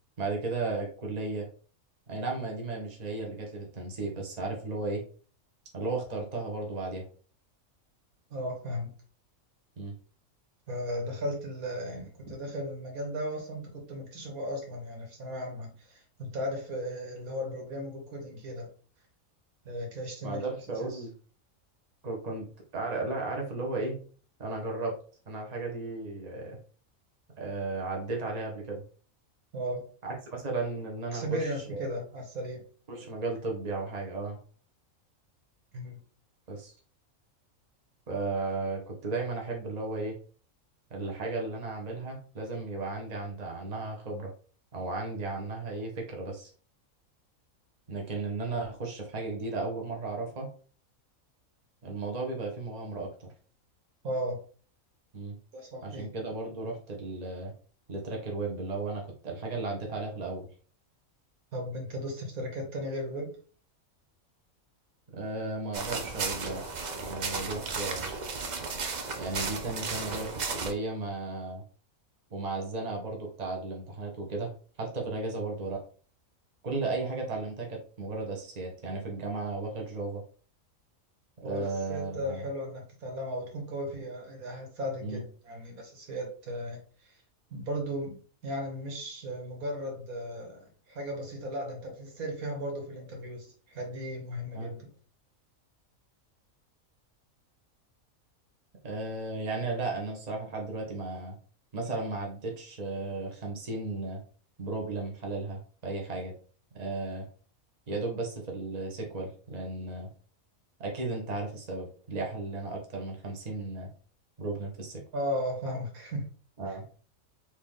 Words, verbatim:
بعد كده الكلية. أي نعم، ما دي ما مش هي اللي جات لي بالتنسيق، بس عارف اللي هو إيه، اللي هو اخترتها برضو بعديها. اه فاهمك. مم. فدخلت ال يعني كنت داخل المجال ده اصلا، انت كنت مكتشفه اصلا يعني في ثانوية عامة؟ كنت عارف آه، اللي هو البروجرامينج كودينج كده، ك اتش تي ام ما ال أقدرش سي اس اس؟ أقول. كنت عارف، لا عارف اللي هو إيه. أنا جربت أنا الحاجة دي. آه، آه، عديت عليها قبل كده. اه عكس مثلا إن أنا اكسبيرينس أخش وكده على السريع. أخش مجال طبي أو حاجة، أه. مهم. بس فكنت دايما أحب اللي هو إيه، الحاجة اللي أنا أعملها لازم يبقى عندي عند عنها خبرة، أو عندي عنها إيه فكرة بس. لكن إن أنا أخش في حاجة جديدة أول مرة أعرفها، الموضوع بيبقى فيه مغامرة أكتر. اه مم. ده عشان صحيح. كده برضو رحت ال- لتراك الويب، اللي هو أنا كنت الحاجة اللي عديت عليها في الأول. طب انت دوست في تراكات تانية غير الويب؟ أه ما أقدرش أقول لا. يعني يا دوب، يعني دي تاني سنة ليا في الكلية، ما ومع الزنقة برضو بتاع الامتحانات وكده، حتى في الأجازة برضو لأ. كل أي حاجة اتعلمتها كانت مجرد أساسيات، يعني في الجامعة واخد جافا. هو الأساسيات أه. حلوة إنك تتعلمها وتكون قوي فيها، ده هتساعدك جدا مم. يعني. الأساسيات آه، برضو يعني مش مجرد آه، حاجة بسيطة، لا ده أنت بتتسأل فيها برضو في الانترفيوز، دي مهمة آه. جدا. آه، يعني لا انا الصراحه لحد دلوقتي ما مثلا ما عدتش آه، خمسين بروبلم حللها في اي حاجه. آه، يا دوب بس في السيكوال، لان اكيد انت عارف السبب ليه حل لنا اكتر من خمسين بروبلم في السيكوال. اه فاهمك. اه.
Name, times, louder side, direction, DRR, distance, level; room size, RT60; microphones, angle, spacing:
voice 1, 0.2-1.5 2.1-5.0 5.7-7.0 9.8-9.9 20.2-21.1 22.0-22.5 22.7-24.0 24.4-25.0 25.3-26.6 27.4-28.8 30.0-31.8 32.9-34.4 36.5-36.7 38.1-40.2 40.9-44.3 44.7-46.5 47.9-50.5 51.8-53.3 55.1-55.4 55.8-57.5 57.9-60.5 65.1-66.6 67.0-68.1 69.2-71.6 72.3-74.5 74.8-75.8 76.6-80.2 81.4-82.5 85.0-85.2 94.5-94.7 98.8-101.4 101.7-104.2 104.6-106.3 106.7-107.3 107.9-110.1 110.8-113.9 114.4-115.0 116.6-116.8, right 3 dB, 30° right, 0 dB, 1.1 m, -35 dB
voice 2, 8.3-8.9 10.7-18.7 19.7-20.4 20.8-21.0 29.5-29.9 31.1-32.7 35.7-36.0 54.0-54.4 55.5-56.1 61.5-63.3 81.4-87.2 87.5-88.2 88.4-94.9 115.1-116.3, equal, 85° right, 1 dB, 1.9 m, -36 dB
sound 1, 65.7-70.7, right 4 dB, 50° right, 0.5 m, -34 dB
4.6 x 3.1 x 3.6 m, 0.41 s
omnidirectional pair, 1.5 m